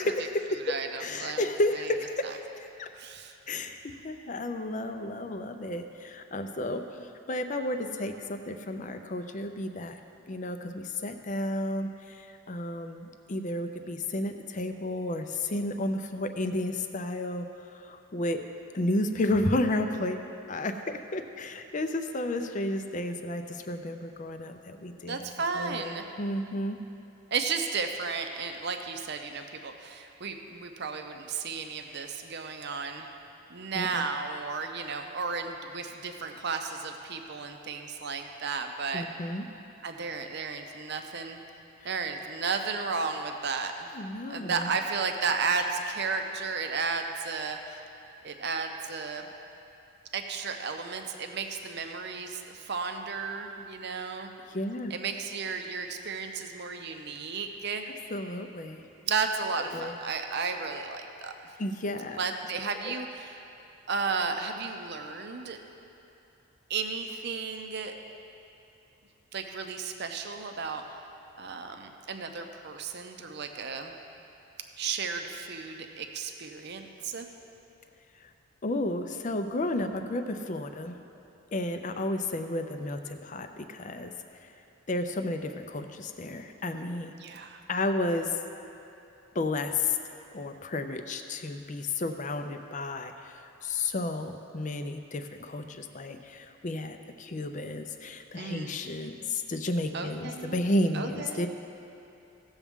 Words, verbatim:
I love, love, love it. Um, so, but if I were to take something from our culture, it would be that, you know, because we sat down, um, either we could be sitting at the table or sitting on the floor Indian style with newspaper on our plate. It's just some of the strangest things that I just remember growing up that we did. That's fine. Mm-hmm. It's just different, and like you said, you know, people, we we probably wouldn't see any of this going on now, mm-hmm. or you know, or in, with different classes of people and things like that. But mm-hmm. uh, there there is nothing there is nothing wrong with that. Mm-hmm. That I feel like that adds character. It adds uh, it adds uh, extra elements. It makes the memories fonder, you know. Yeah. It makes your your experiences more unique. Absolutely. That's a lot of fun. I, I really like that. Yeah. But have you uh have you learned anything like really special about um another person through like a shared food experience? Oh, so growing up, I grew up in Florida, and I always say we're the melting pot because there's so many different cultures there. I mean, yeah. I was blessed or privileged to be surrounded by so many different cultures. Like we had the Cubans, the Haitians, the Jamaicans, okay. the Bahamians, okay. the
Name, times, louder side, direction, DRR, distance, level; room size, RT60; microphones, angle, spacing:
voice 1, 0.0-0.6 1.0-2.2 2.8-2.9 3.5-10.0 10.3-17.5 17.7-18.4 18.7-20.2 20.5-25.9 26.2-26.8 33.7-34.0 38.9-39.4 43.9-44.7 54.5-54.9 58.1-58.8 59.7-59.9 61.6-62.2 78.2-78.3 78.6-81.0 81.5-84.1 84.9-87.1 87.7-88.3 89.3-101.5, left 1 dB, 35° left, 7 dB, 0.5 m, -32 dB
voice 2, 0.7-1.4 1.7-1.9 2.2-2.3 3.0-3.3 25.0-26.0 27.3-33.1 33.5-39.0 39.8-41.4 41.8-43.9 44.3-47.8 48.2-49.3 50.1-54.3 54.9-57.8 59.0-61.3 62.2-63.4 63.9-65.6 66.7-67.9 69.3-70.8 71.4-73.9 74.8-77.3 87.1-87.6 98.3-98.8 99.9-100.6 100.9-101.5, right 5 dB, 50° right, 5 dB, 0.6 m, -33 dB
16.5 x 7.2 x 3.6 m, 2.8 s
head